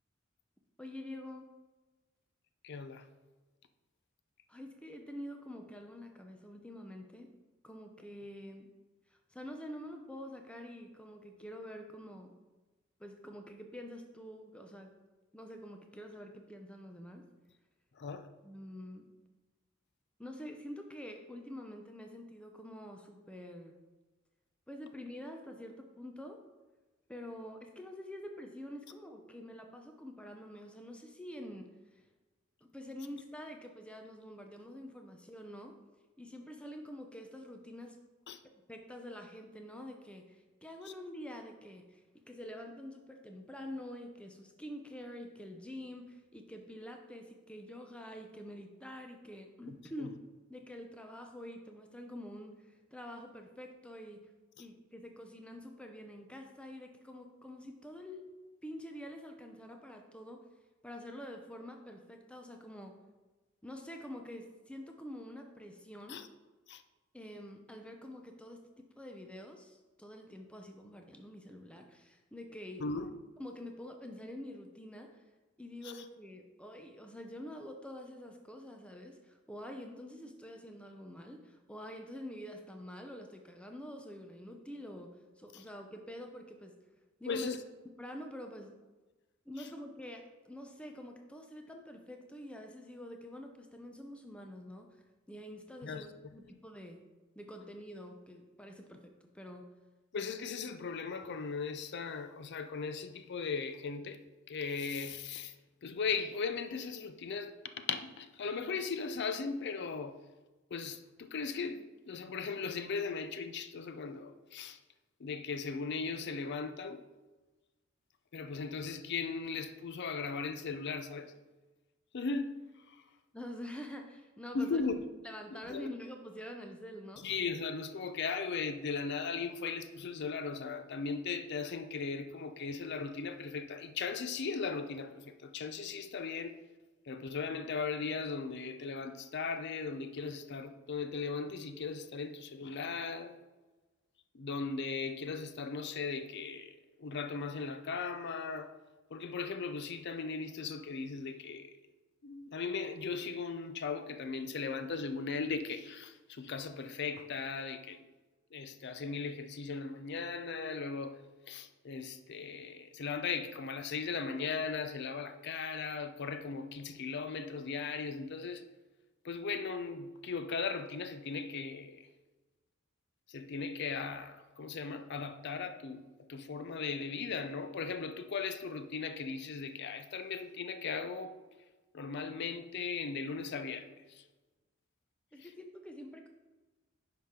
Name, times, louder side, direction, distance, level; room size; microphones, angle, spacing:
voice 1, 0.8-1.5 4.5-7.3 7.6-8.7 9.1-12.3 13.0-14.9 15.3-17.3 18.4-19.1 20.2-23.7 24.7-26.4 27.1-32.0 32.6-35.7 36.2-38.0 38.7-50.2 50.5-54.3 54.6-58.3 58.6-60.5 60.8-62.9 63.6-66.2 67.1-72.8 73.4-75.3 75.6-86.7 87.2-87.5 87.8-88.8 89.5-95.0 95.3-97.0 97.4-99.6 123.3-124.8 125.2-127.3 185.3-186.3, left 1 dB, 5° left, 0.6 m, -47 dB
voice 2, 2.6-3.1 18.0-18.3 38.3-38.4 49.7-50.1 66.1-66.3 66.7-66.8 72.8-73.1 75.8-76.0 85.5-85.6 87.3-87.6 89.6-89.7 95.8-96.1 100.1-104.2 104.5-105.5 105.8-110.2 110.7-114.8 115.2-117.0 118.3-121.3 122.1-122.5 122.9-123.0 124.5-125.0 125.7-125.9 127.2-136.6 137.1-143.4 144.3-148.7 149.1-151.7 152.2-158.1 158.5-161.2 161.5-168.6 169.2-172.1 173.3-176.0 176.3-181.4 181.9-184.2, left 5 dB, 55° left, 0.5 m, -38 dB
10.0 x 5.7 x 3.7 m
head